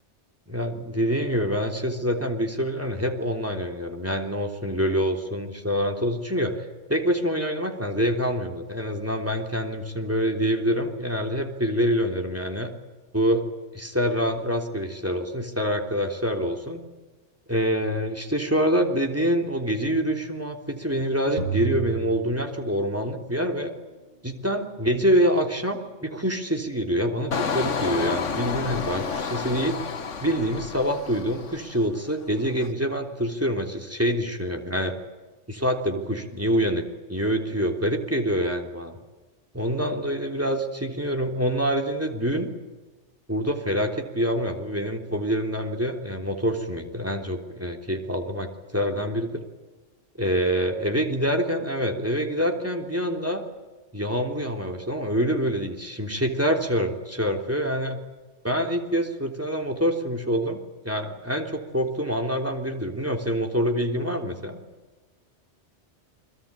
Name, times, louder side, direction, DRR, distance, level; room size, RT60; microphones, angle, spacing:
voice 1, 0.5-12.7 13.1-13.4 13.7-16.8 17.5-23.7 24.2-29.8 30.2-34.9 35.5-38.9 39.5-42.5 43.3-49.4 50.2-53.4 53.9-58.0 58.4-64.6, equal, 10° right, 3 dB, 3.3 m, -26 dB
sound 1, 21.4-23.2, right 6 dB, 55° left, 2.2 m, -32 dB
Engine, 27.3-32.0 32.3-32.7, left 5 dB, 85° left, 1.7 m, -30 dB
29.5 x 22.5 x 8.8 m, 1.2 s
omnidirectional pair, 1.2 m